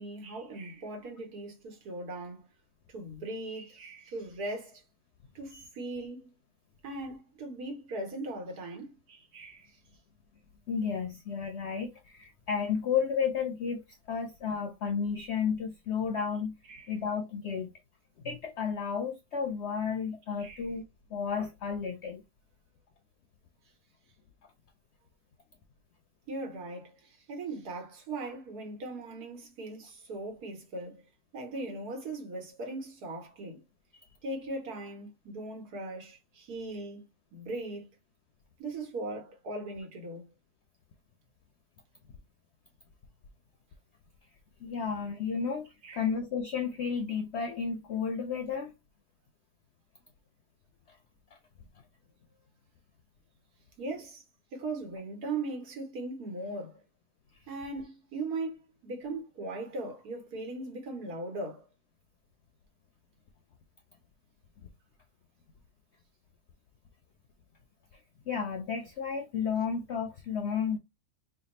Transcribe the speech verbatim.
me how important it is to slow down, to breathe, to rest, to feel, and to be present all the time. Yes, you are right. And cold weather gives us uh, permission to slow down without guilt. It allows the world uh, to pause a little. You're right. I think that's why winter mornings feel so peaceful, like the universe is whispering softly. Take your time, don't rush, heal, breathe. This is what all we need to do. Yeah, you know, conversation feel deeper in cold weather. Yes, because winter makes you think more and you might become quieter, your feelings become louder. Yeah, that's why long talks, long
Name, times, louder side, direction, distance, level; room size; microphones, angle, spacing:
voice 1, 0.0-2.5 2.9-4.8 5.4-6.3 6.8-9.8 16.7-16.9 20.4-20.7 26.3-31.0 31.3-33.6 34.2-37.9 38.6-40.2 45.8-46.1 53.8-54.2 54.5-56.8 57.5-61.7, right 2 dB, 90° right, 1.7 m, -39 dB
voice 2, 10.7-16.5 16.9-17.7 18.2-20.9 21.1-22.2 44.6-45.7 45.9-48.7 50.9-51.0 68.3-70.8, left 6 dB, 65° left, 0.7 m, -32 dB
3.4 x 2.3 x 4.0 m
omnidirectional pair, 1.6 m